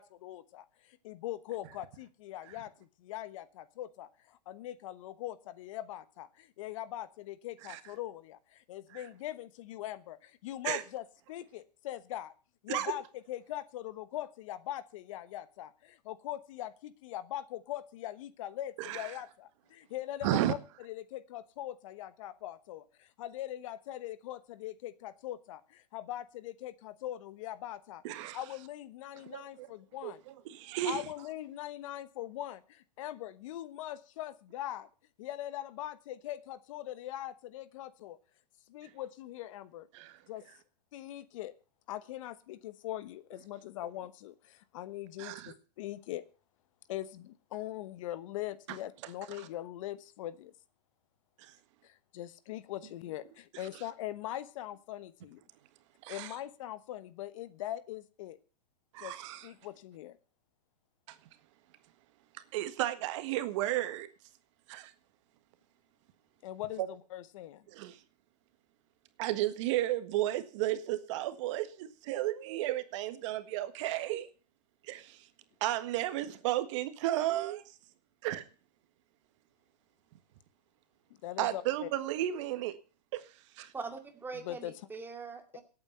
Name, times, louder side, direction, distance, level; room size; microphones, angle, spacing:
voice 1, 0.0-2.7 3.0-12.3 12.6-28.0 28.3-30.2 30.8-34.9 35.2-38.2 38.7-39.9 40.3-40.4 40.9-41.5 41.9-46.2 46.9-50.5 51.8-55.4 56.1-58.4 59.0-59.1 59.4-60.2 66.4-67.6 81.2-81.9 84.3-84.7, left 13 dB, 50° left, 1.1 m, -41 dB
voice 2, 18.8-19.1 20.2-20.5 28.0-28.4 29.3-29.7 30.0-31.0 38.8-38.9 39.9-40.2 45.2-45.5 48.7-48.8 51.4-51.5 56.0-56.3 58.9-59.5 61.1-61.2 62.5-64.1 64.7-64.9 66.8-66.9 67.7-68.0 69.2-74.3 74.9-75.3 75.6-77.6 78.2-78.4 81.4-82.8 83.1-83.2 83.6-83.7, right 14 dB, 45° right, 1.6 m, -33 dB
voice 3, 83.7-85.6, right 4 dB, 10° right, 2.5 m, -42 dB
17.5 x 8.9 x 5.7 m
hypercardioid pair, 140°, 21 cm